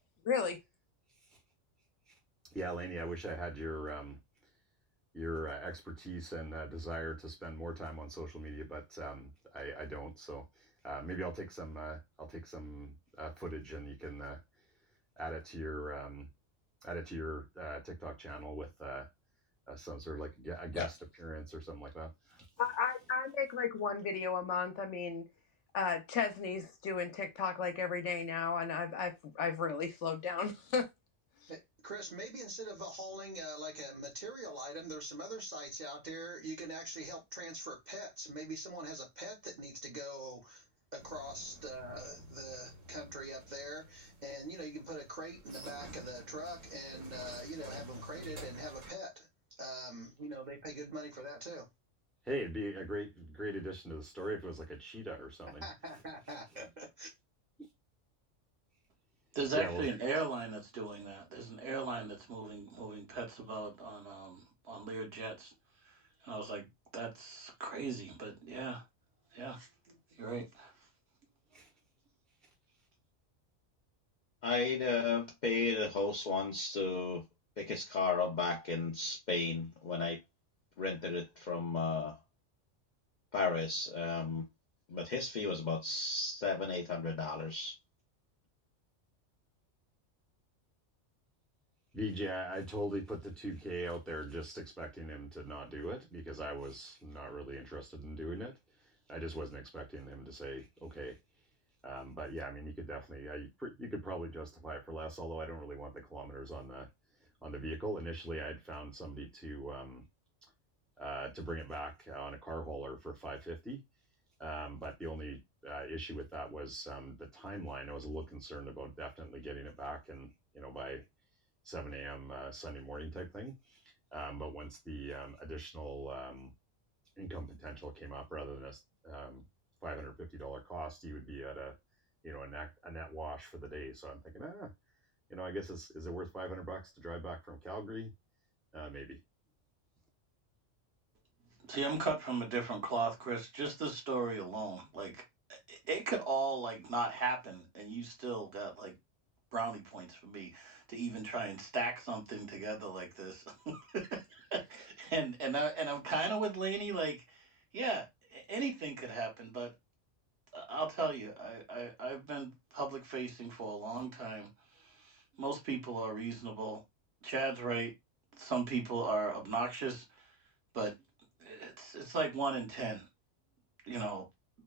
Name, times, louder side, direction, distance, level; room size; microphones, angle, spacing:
voice 1, 0.2-0.6 20.8-20.9 22.6-25.2 25.7-30.9 31.4-31.5, left 6 dB, 75° left, 0.9 m, -34 dB
voice 2, 2.5-4.2 5.1-14.4 15.2-16.3 16.8-19.1 19.7-22.5 52.2-55.6 59.5-59.8 71.5-71.7 91.9-98.5 99.1-101.2 101.8-106.9 107.4-110.0 111.0-113.8 114.4-121.0 121.6-123.8 124.1-126.5 127.2-129.4 129.8-131.8 132.2-134.7 135.3-138.1 138.7-139.2, right 1 dB, ahead, 0.4 m, -42 dB
voice 3, 31.5-40.6 40.9-49.3 49.6-51.7 55.6-57.1, right 1 dB, 45° right, 0.7 m, -44 dB
sound 1, 41.0-48.9, right 1 dB, 85° right, 1.3 m, -51 dB
voice 4, 59.3-65.5 65.9-66.0 66.2-68.8 69.3-70.7 141.7-145.1 145.7-148.9 149.5-157.5 157.7-159.7 160.5-164.5 164.8-166.8 167.2-167.9 168.3-170.0 170.7-170.9 171.4-173.1 173.8-174.2, right 3 dB, 60° right, 1.1 m, -37 dB
voice 5, 74.4-77.2 77.6-80.2 80.8-82.2 83.3-84.5 84.9-87.7, left 4 dB, 60° left, 0.5 m, -34 dB
2.8 x 2.1 x 2.2 m
omnidirectional pair, 1.3 m